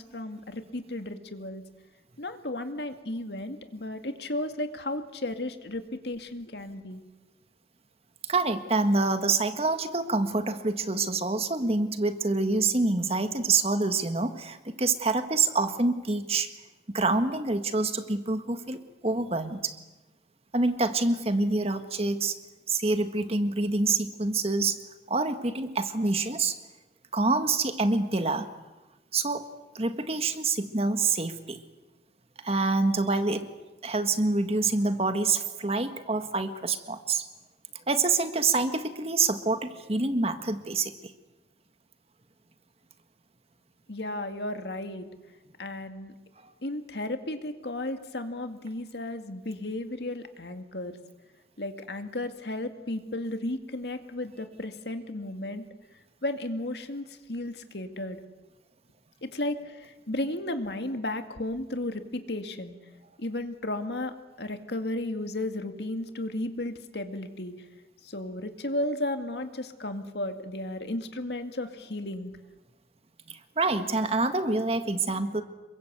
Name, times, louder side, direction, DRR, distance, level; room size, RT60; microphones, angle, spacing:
voice 1, 0.0-1.6 2.2-7.0 43.9-45.1 45.6-46.1 46.6-50.9 51.6-55.7 56.2-58.2 59.2-62.7 63.2-67.5 68.0-72.3, left 1 dB, 70° left, 7 dB, 2.1 m, -34 dB
voice 2, 8.3-16.5 16.9-19.8 20.5-22.4 22.7-24.8 25.1-26.6 27.1-28.5 29.1-29.5 29.8-31.6 32.4-33.5 33.8-37.3 37.9-41.1 73.3-75.4, right 3 dB, 35° right, 8 dB, 1.6 m, -26 dB
27.5 x 23.0 x 8.1 m, 1.1 s
head